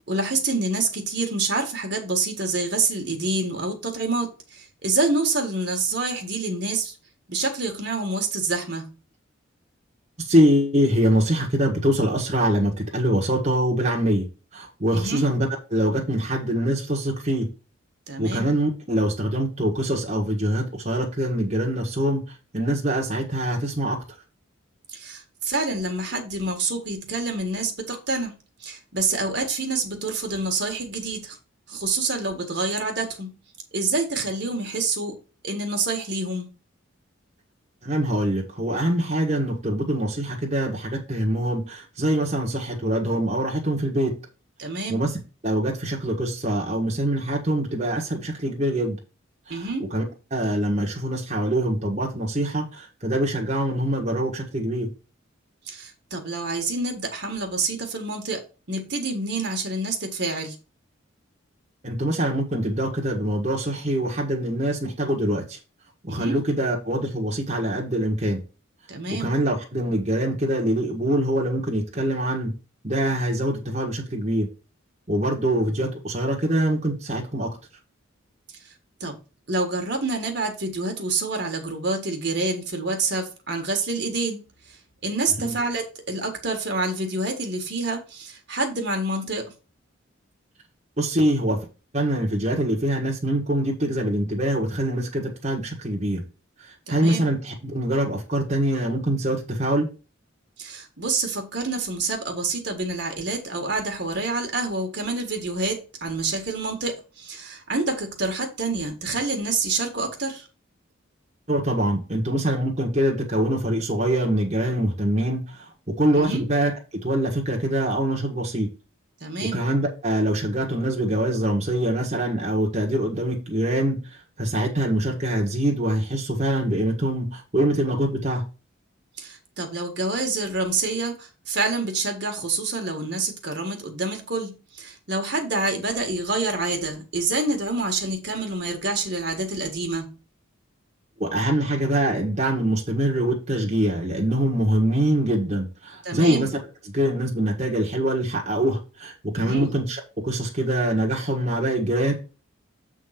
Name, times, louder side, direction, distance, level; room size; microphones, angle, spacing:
voice 1, 0.1-6.9 7.3-8.9 14.9-15.3 18.1-18.5 24.9-28.3 28.6-31.4 31.7-33.4 33.7-35.2 35.4-36.5 44.6-45.1 49.5-49.8 55.7-58.4 58.7-60.5 66.1-66.4 68.9-69.4 79.0-79.1 79.5-84.4 85.0-89.5 96.9-97.3 100.6-110.5 116.1-116.5 119.2-119.6 129.2-140.1 146.0-146.5 149.3-149.7, right 3 dB, 55° right, 1.7 m, -27 dB
voice 2, 10.2-14.2 14.5-17.5 18.2-22.2 22.5-24.0 37.8-44.1 44.9-45.2 45.4-49.0 49.5-50.0 50.3-54.9 61.8-65.6 66.1-68.4 69.2-72.5 72.8-74.5 75.1-77.5 85.4-85.5 91.0-91.6 91.9-96.2 96.9-99.9 111.5-115.4 116.0-116.7 117.0-118.7 119.5-128.4 141.2-146.5 146.9-152.1, right 1 dB, 35° right, 1.5 m, -24 dB
7.8 x 3.8 x 5.8 m
head